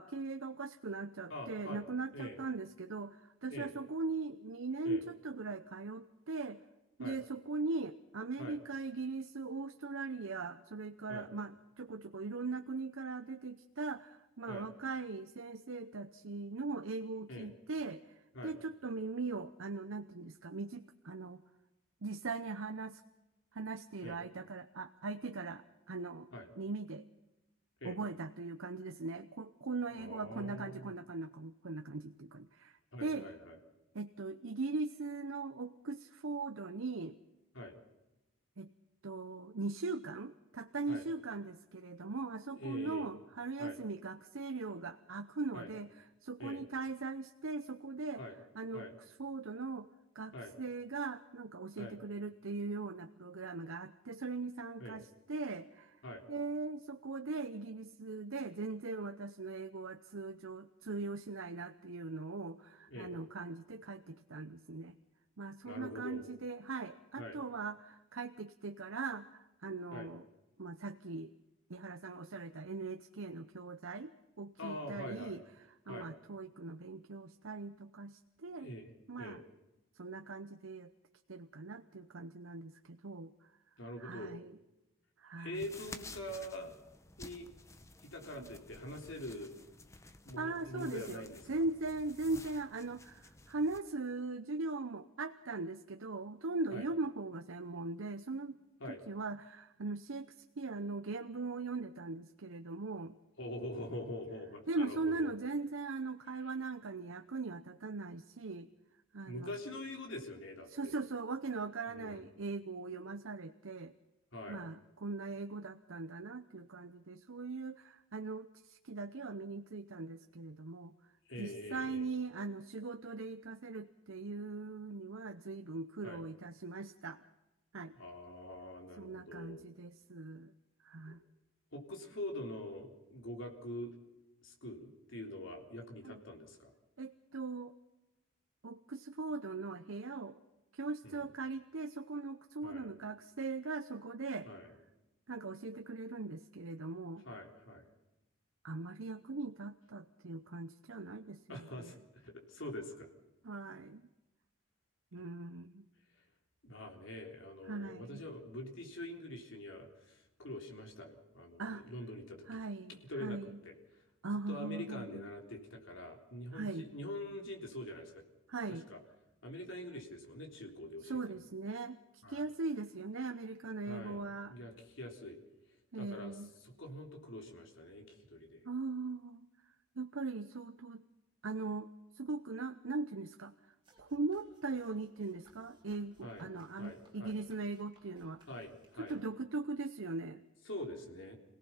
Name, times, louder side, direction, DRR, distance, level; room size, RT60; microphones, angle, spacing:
voice 1, 0.0-6.6 7.0-18.1 18.4-21.4 22.0-23.0 23.5-26.3 26.6-27.1 27.8-33.3 33.9-37.2 38.6-38.7 39.0-48.2 48.5-48.9 49.2-49.9 50.1-56.0 56.3-65.0 65.4-70.2 70.6-71.3 71.7-74.1 74.4-75.4 75.9-78.7 79.1-79.4 80.0-80.9 81.3-83.3 84.0-84.6 85.2-85.6 88.4-88.5 90.4-98.6 98.9-103.1 104.7-108.7 109.1-109.5 110.7-113.9 114.5-120.9 121.4-127.2 127.7-128.0 129.0-130.5 130.8-131.2 136.0-136.2 137.0-137.7 138.6-140.4 140.7-144.5 145.3-147.2 148.6-151.9 153.4-154.0 155.1-155.9 157.7-158.2 161.6-161.8 162.5-163.6 164.2-165.3 166.5-166.9 168.5-168.9 171.0-174.6 175.9-176.5 178.6-179.4 180.0-181.0 181.4-181.9 182.2-183.5 184.0-188.4 189.0-190.4, right 3 dB, 80° right, 9 dB, 0.8 m, -40 dB
voice 2, 1.3-1.9 2.1-2.4 3.5-3.7 4.8-5.0 7.0-7.2 8.4-8.6 11.1-11.3 14.5-14.7 17.3-17.5 18.3-18.5 24.0-24.2 26.3-26.5 27.8-28.0 30.0-30.9 32.9-33.6 37.5-37.7 40.9-41.0 42.5-43.1 43.6-43.8 45.5-45.7 46.4-46.6 48.2-48.3 48.7-48.9 50.3-50.5 51.8-52.0 54.8-55.0 56.0-56.2 62.9-63.1 65.6-66.3 67.2-67.4 69.9-70.1 74.6-75.4 75.9-76.1 78.5-78.9 79.2-79.4 83.8-84.4 85.4-86.7 87.2-87.5 88.1-89.5 90.2-91.6 96.7-96.9 98.8-99.0 103.4-105.3 109.2-111.0 111.9-112.2 114.3-114.6 121.3-122.1 126.0-126.2 127.9-129.7 131.1-131.2 131.7-134.0 134.4-136.7 141.0-141.3 142.6-142.9 144.5-144.7 147.2-147.8 151.5-152.0 152.2-153.1 156.6-162.6 163.1-163.8 164.5-168.2 168.7-169.0 169.4-171.5 172.2-172.5 173.8-174.2 174.5-175.4 176.0-176.3 176.6-178.7 186.2-186.5 186.8-187.4 188.5-189.2 190.7-191.3, left 1 dB, 70° left, 2 dB, 3.6 m, -45 dB
sound 1, 85.5-93.8, left 2 dB, 15° left, 0.9 m, -53 dB
sound 2, 183.8-189.7, right 2 dB, 25° right, 3.9 m, -67 dB
27.5 x 18.0 x 5.7 m, 0.98 s
head